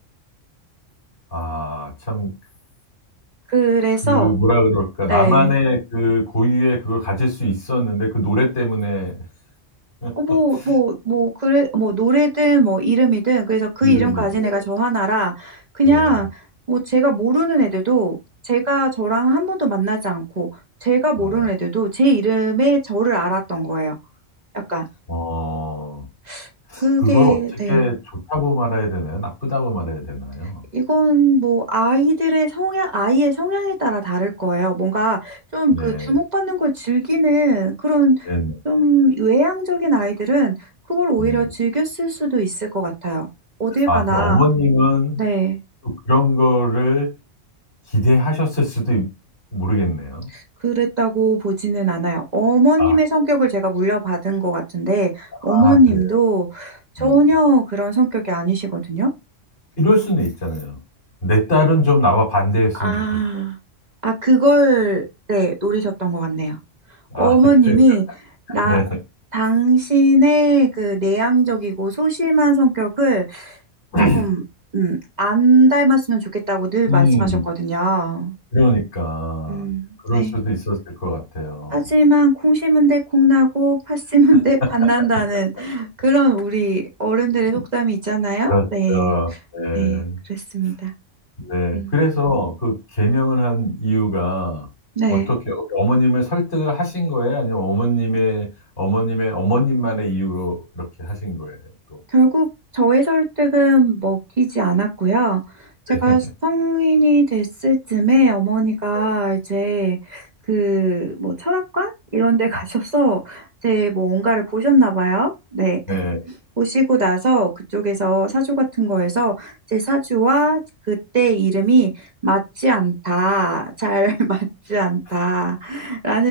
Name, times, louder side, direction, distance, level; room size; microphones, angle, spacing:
voice 1, 1.3-2.3 4.0-9.1 10.0-10.1 13.8-14.6 15.8-16.1 21.2-21.5 25.1-26.0 26.7-27.4 27.7-27.9 28.3-30.6 35.7-36.2 38.2-38.5 41.2-41.5 43.9-45.2 45.8-47.1 47.9-49.0 49.5-50.3 52.8-53.0 55.4-56.2 57.0-57.2 59.8-60.8 61.2-62.9 67.1-67.3 67.7-67.8 68.5-68.8 73.9-74.2 76.9-77.4 78.5-79.7 80.0-81.8 87.4-87.6 88.5-90.2 91.4-94.6 95.1-98.5 98.8-101.6 101.9-102.0 105.9-106.0 108.9-109.1 115.9-116.2, left 1 dB, 75° left, 3.1 m, -20 dB
voice 2, 3.5-4.3 5.1-5.5 10.2-18.2 18.4-20.5 20.8-23.9 24.7-24.8 26.2-26.5 26.8-27.9 30.7-38.3 38.6-40.5 40.9-43.3 43.6-44.4 45.2-45.6 50.3-59.1 62.8-63.6 64.0-66.6 67.1-68.0 68.5-68.8 69.3-73.6 74.1-74.4 74.7-77.3 77.6-78.3 79.5-80.3 81.7-89.1 89.7-90.0 90.3-90.9 91.7-91.9 95.0-95.3 102.1-102.5 102.7-116.0 116.6-120.6 120.9-126.3, right 2 dB, 40° right, 0.9 m, -19 dB
5.7 x 2.0 x 3.8 m
omnidirectional pair, 1.3 m